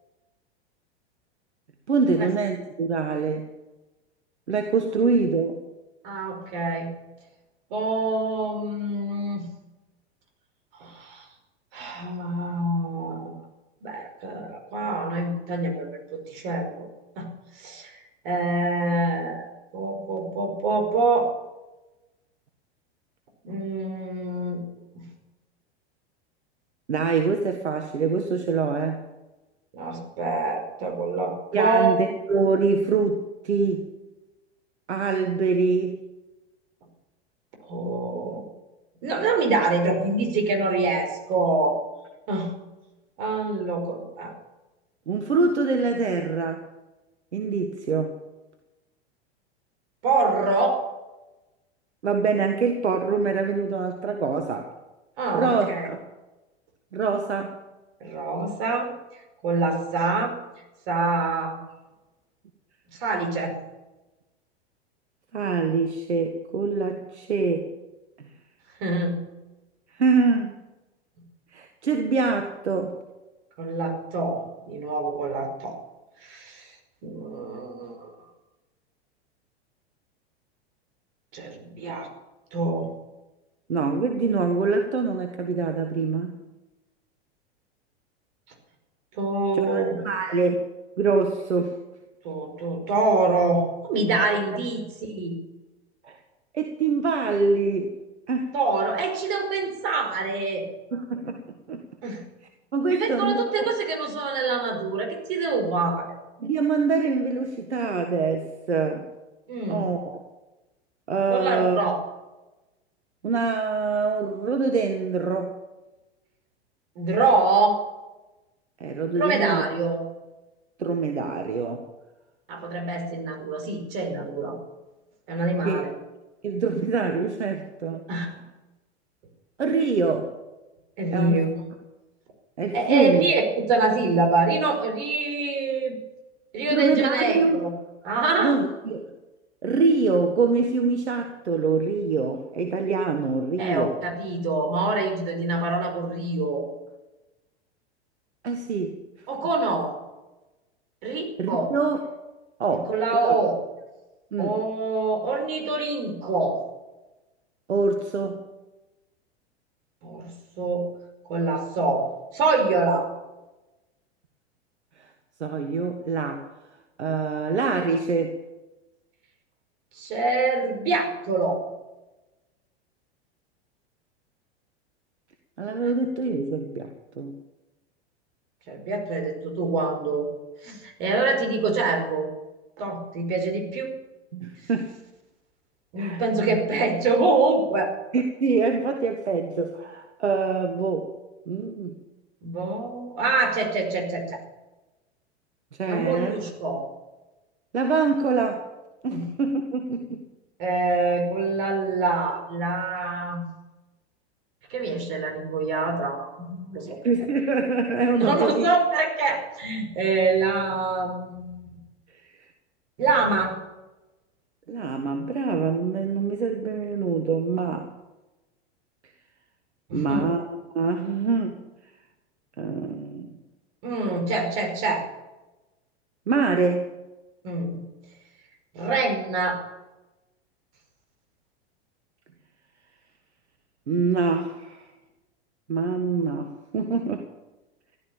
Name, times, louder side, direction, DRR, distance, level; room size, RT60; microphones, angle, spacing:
voice 1, 1.9-3.5 4.5-5.6 26.9-29.0 31.5-33.9 34.9-36.0 45.1-46.6 47.3-48.1 52.0-54.7 55.3-56.0 56.9-57.6 65.3-67.7 69.9-70.6 71.5-73.0 83.7-86.4 89.5-90.6 91.0-91.7 96.0-96.2 96.5-97.9 98.3-98.5 100.9-101.4 101.7-101.8 102.7-103.6 106.4-109.1 109.7-110.2 111.1-111.9 113.2-115.5 118.8-119.6 120.8-121.8 125.6-125.8 126.4-128.0 129.6-130.3 131.1-131.4 132.6-133.3 136.7-137.6 138.4-139.1 139.6-143.9 148.4-149.0 151.4-152.0 152.6-152.9 153.2-153.4 154.3-154.6 157.7-158.5 165.4-166.4 167.0-168.4 175.6-177.4 184.3-185.0 186.0-186.2 188.1-191.1 191.5-192.0 195.8-196.3 197.7-198.6 199.0-200.2 203.0-203.1 207.0-208.7 212.2-212.3 214.7-217.9 219.9-221.6 222.6-223.4 226.3-226.9 233.9-234.8 235.7-237.3, right 4 dB, 85° right, 5 dB, 1.7 m, -25 dB
voice 2, 6.0-6.9 7.7-9.5 10.8-11.2 11.7-13.3 13.8-16.9 17.2-18.0 18.2-21.3 23.4-24.6 24.9-25.1 29.7-32.1 37.7-38.5 39.0-41.8 42.3-42.5 43.2-44.3 50.0-50.8 55.2-55.9 58.0-58.9 59.4-60.4 60.9-61.6 62.9-63.5 68.8-69.2 73.6-75.8 76.2-76.7 77.0-78.1 81.3-82.1 82.5-82.9 89.1-90.1 92.2-95.3 98.5-100.6 102.0-102.2 102.9-106.1 109.5-109.9 111.3-112.0 116.9-117.8 119.1-120.0 122.5-124.6 125.3-125.9 128.1-128.3 131.0-131.6 132.7-135.9 136.5-137.7 138.0-138.6 143.6-146.7 149.3-150.0 151.0-151.7 152.7-153.6 154.4-156.6 160.0-160.9 161.3-163.1 169.9-171.6 178.7-180.3 180.6-182.3 182.8-183.9 185.9-187.9 192.4-194.4 195.9-196.9 199.1-199.3 200.6-203.4 204.7-207.0 208.2-211.8 213.0-213.6 219.9-220.3 223.8-225.0 227.4-227.8 228.7-229.6, right 3 dB, 60° right, 5 dB, 5.3 m, -25 dB
15.5 x 12.5 x 7.3 m, 1.0 s
hypercardioid pair, 100°, 33 cm